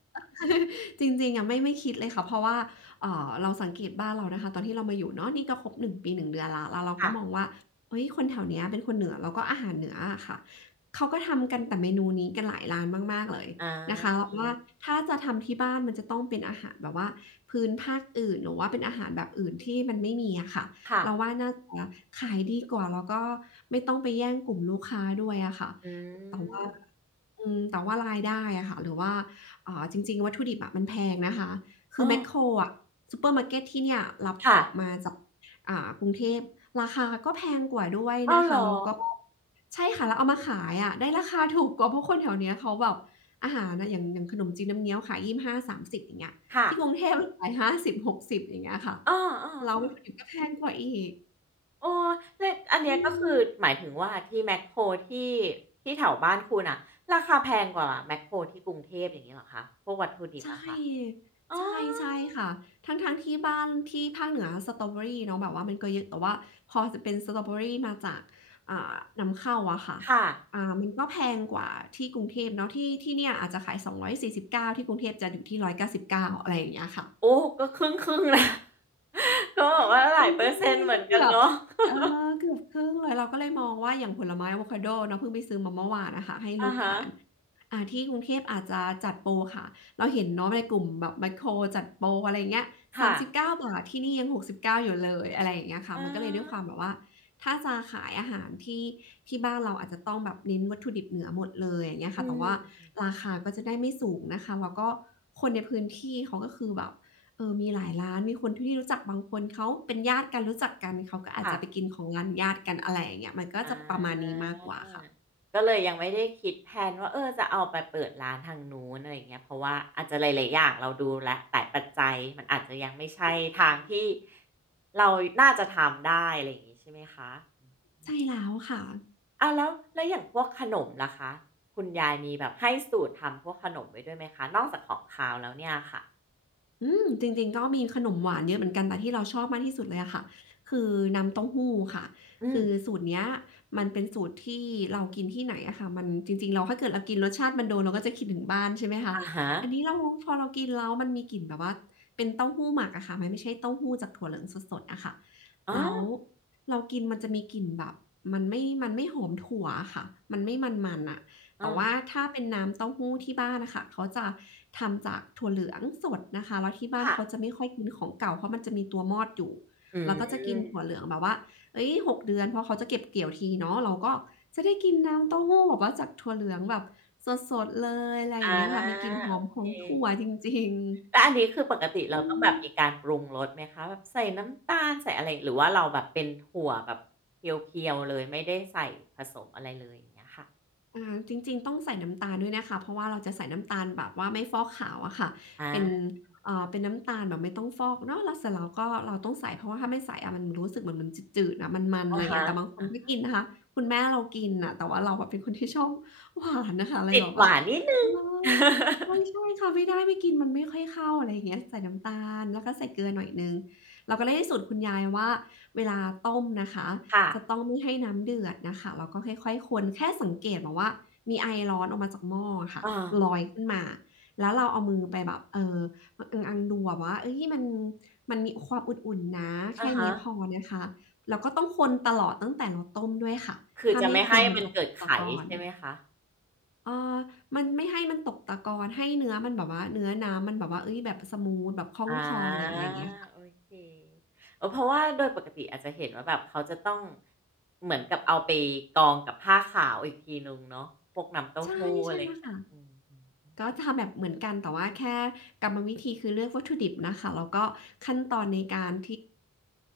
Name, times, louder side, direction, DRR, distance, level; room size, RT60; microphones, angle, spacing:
voice 1, 0.1-7.5 7.9-10.7 10.9-14.6 14.8-21.9 22.1-25.7 26.3-26.8 27.4-31.6 31.9-32.7 33.1-35.0 35.4-36.5 36.7-39.1 39.7-43.0 43.4-46.3 46.7-49.0 49.6-49.9 50.3-51.1 52.9-53.4 60.4-61.1 61.6-62.6 62.8-70.0 70.5-77.0 79.8-81.3 81.9-87.1 87.7-92.7 93.0-97.0 97.4-105.0 105.4-106.9 107.4-111.5 111.7-115.0 128.1-129.0 136.8-149.2 149.6-151.8 152.2-155.1 155.7-156.2 156.7-157.9 158.2-169.6 170.0-171.4 171.7-174.2 174.6-176.8 177.3-181.0 182.1-182.6 190.9-196.1 196.4-203.5 203.8-207.5 208.0-208.6 209.1-217.0 217.5-220.9 221.3-222.8 223.1-224.0 224.4-225.9 226.3-227.9 228.3-230.9 231.3-233.6 233.9-234.6 235.2-235.6 236.9-237.3 237.5-243.1 251.7-252.6 253.6-259.2, left 4 dB, 85° left, 11 dB, 0.7 m, -30 dB
voice 2, 13.6-14.1 20.9-21.1 25.8-26.7 32.0-32.2 34.4-34.7 38.3-38.9 46.5-46.7 49.1-49.9 51.8-55.6 55.9-56.8 57.1-60.8 61.5-62.2 70.0-70.3 77.2-78.6 79.1-82.1 86.6-87.1 92.9-93.2 95.9-96.5 102.2-102.6 111.4-111.6 113.6-113.9 114.2-115.1 115.5-124.2 124.9-126.6 126.9-127.4 129.4-131.4 131.8-136.0 142.4-142.7 149.1-149.6 155.7-156.0 161.6-161.8 167.0-167.2 169.9-170.7 178.4-180.0 181.1-187.0 187.4-189.0 189.3-190.0 190.3-190.4 195.6-195.9 202.1-202.9 207.1-208.2 208.4-209.1 217.1-217.3 222.8-223.1 229.8-230.2 233.8-236.0 242.1-244.0 244.6-247.2 247.8-250.9 251.2-252.3, right 2 dB, 10° right, 7 dB, 0.6 m, -28 dB
6.2 x 3.5 x 5.4 m, 0.37 s
head